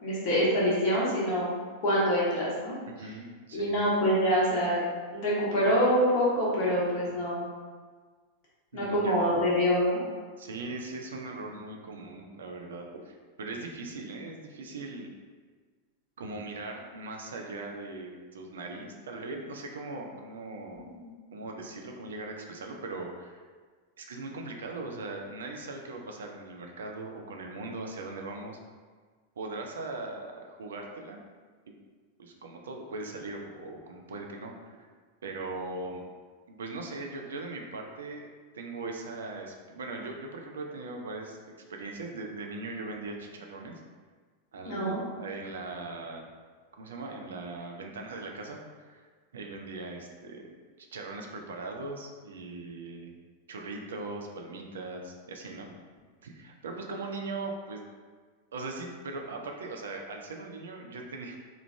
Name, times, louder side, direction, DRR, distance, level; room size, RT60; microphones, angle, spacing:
voice 1, 0.0-1.5 1.8-2.7 3.5-4.8 5.1-7.4 8.7-10.0 44.6-45.0, equal, 45° left, -6 dB, 1.0 m, -25 dB
voice 2, 3.0-3.8 8.7-9.6 10.4-15.1 16.2-20.9 21.3-23.4 24.0-28.6 29.4-31.2 32.2-34.9 35.2-36.1 36.5-38.3 38.5-43.8 44.5-46.3 46.8-49.1 49.3-53.1 53.5-55.7 56.2-57.8 58.5-61.4, right 3 dB, 65° right, 2 dB, 0.4 m, -40 dB
3.1 x 2.4 x 3.3 m, 1.5 s
figure-of-eight pair, 90°, 0 cm